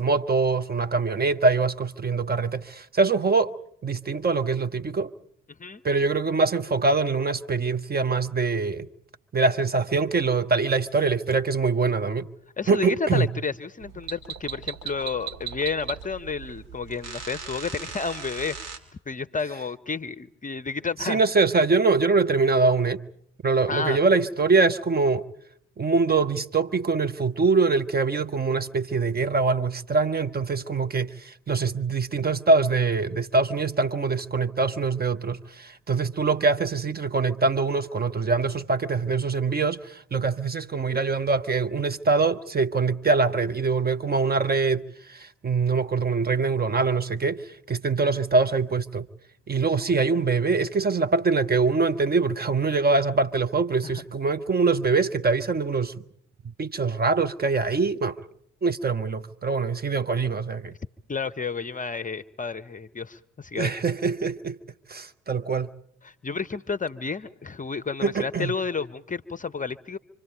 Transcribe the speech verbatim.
motos, una camioneta y vas construyendo carreteras. O sea, es un juego distinto a lo que es lo típico, uh-huh. pero yo creo que más enfocado en una experiencia más de, de la sensación que lo tal. Y la historia, la historia que es muy buena también. Eso, ¿de qué trata la historia? Sigo sin entender porque, por ejemplo, vi una parte donde el, como que, no sé, en su boca tenía un bebé. Y yo estaba como, ¿qué? ¿De qué trata? Sí, no sé, o sea, yo no, yo no lo he terminado aún, ¿eh? Pero lo, ah. lo que lleva la historia es como un mundo distópico en el futuro en el que ha habido como una especie de guerra o algo extraño, entonces como que los est- distintos estados de, de Estados Unidos están como desconectados unos de otros. Entonces tú lo que haces es ir reconectando unos con otros, llevando esos paquetes, haciendo esos envíos, lo que haces es como ir ayudando a que un estado se conecte a la red y devolver como a una red, no me acuerdo, una red neuronal o no sé qué, que estén todos los estados ahí puestos. Y luego sí, hay un bebé, es que esa es la parte en la que aún no entendí porque aún no llegaba a esa parte del juego, pero es como, hay como unos bebés que te avisan de unos bichos raros que hay ahí. Bueno, una historia muy loca, pero bueno, es Hideo Kojima, o sea que... Claro, Hideo Kojima es padre, es Dios, así que... Tal cual. Yo, por ejemplo, también, cuando mencionaste algo de los búnkers post-apocalípticos,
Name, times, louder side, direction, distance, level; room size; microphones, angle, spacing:
voice 1, 0.0-3.5 3.8-5.1 5.8-8.9 9.3-12.3 12.7-13.3 21.0-23.0 23.4-25.2 25.8-49.1 49.5-55.9 56.6-58.2 58.6-60.7 63.5-64.6 64.9-65.7 68.0-68.5, right 4 dB, 25° right, 0.9 m, -24 dB
voice 2, 12.6-18.6 19.1-21.2 23.7-24.0 53.8-54.0 61.1-63.7 66.0-70.0, left 5 dB, 20° left, 0.8 m, -31 dB
sound 1, 13.8-18.8, right 7 dB, 60° right, 2.5 m, -38 dB
27.0 x 26.0 x 5.2 m
figure-of-eight pair, 45°, 38 cm